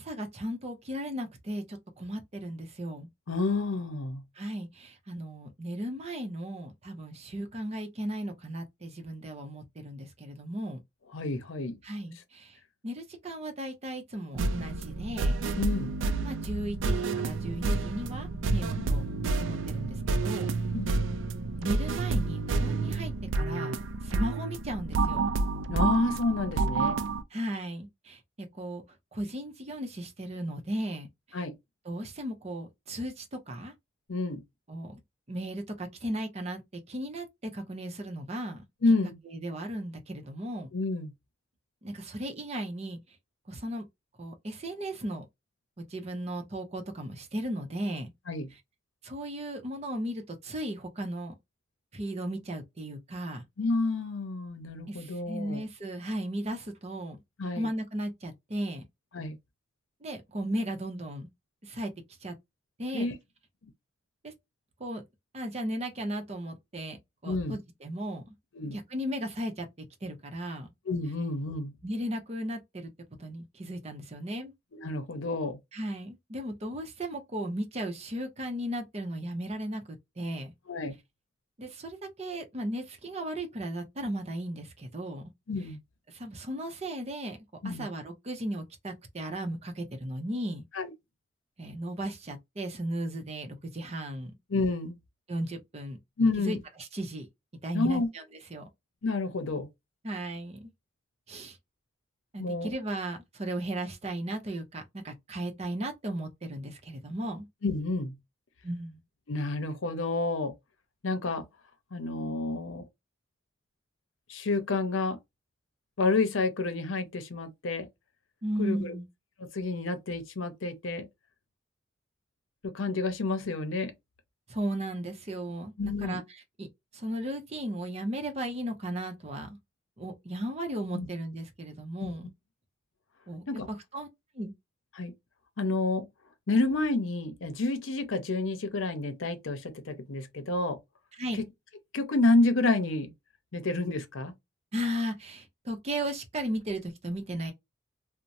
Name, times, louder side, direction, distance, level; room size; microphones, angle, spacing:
voice 1, 0.0-3.1 4.4-10.8 11.8-12.6 12.8-15.4 16.2-19.0 19.4-20.6 21.5-25.2 27.3-28.8 29.1-31.4 31.8-33.7 34.7-35.0 35.3-38.6 39.3-40.7 41.8-43.0 43.5-43.8 44.2-45.3 45.8-48.1 49.0-51.3 51.9-53.4 54.9-57.2 57.6-58.8 60.0-61.3 61.6-61.9 62.2-62.3 62.8-63.1 64.2-64.3 64.8-65.0 65.3-67.0 67.2-68.3 68.7-70.7 71.8-72.9 73.2-74.5 75.7-80.5 81.6-85.3 86.1-87.4 87.6-90.6 91.6-94.3 95.3-96.0 96.4-97.3 97.6-98.2 98.5-98.7 100.0-100.7 101.3-101.6 102.3-107.5 108.6-109.0 118.4-119.1 124.5-126.2 126.6-126.7 126.9-129.6 130.0-132.3 133.3-134.1 134.3-134.5 141.1-141.4 144.7-147.5, right 1 dB, 35° right, 0.7 m, -36 dB
voice 2, 3.3-4.2 11.1-11.8 15.6-15.9 20.7-21.0 25.7-27.0 31.3-31.5 34.1-34.4 38.8-39.2 40.7-41.1 48.3-48.5 53.6-55.6 57.4-57.7 59.1-59.4 62.9-63.1 67.2-67.6 68.5-68.8 70.9-71.7 74.7-75.6 80.7-80.9 85.5-85.8 87.6-87.9 90.7-90.9 94.5-95.0 96.2-96.6 97.7-98.1 99.0-99.7 102.4-102.7 107.6-108.1 109.3-110.5 111.0-111.4 111.9-112.9 114.3-115.2 116.0-117.9 118.6-118.9 119.5-121.1 122.6-123.9 125.8-126.2 130.9-131.1 132.0-132.3 133.5-133.7 135.0-135.1 135.6-136.1 136.5-140.8 141.3-141.5 141.9-143.1 143.5-144.3, left 3 dB, 90° left, 0.7 m, -29 dB
sound 1, 14.3-27.2, right 3 dB, 75° right, 0.4 m, -29 dB
3.0 x 2.1 x 2.6 m
head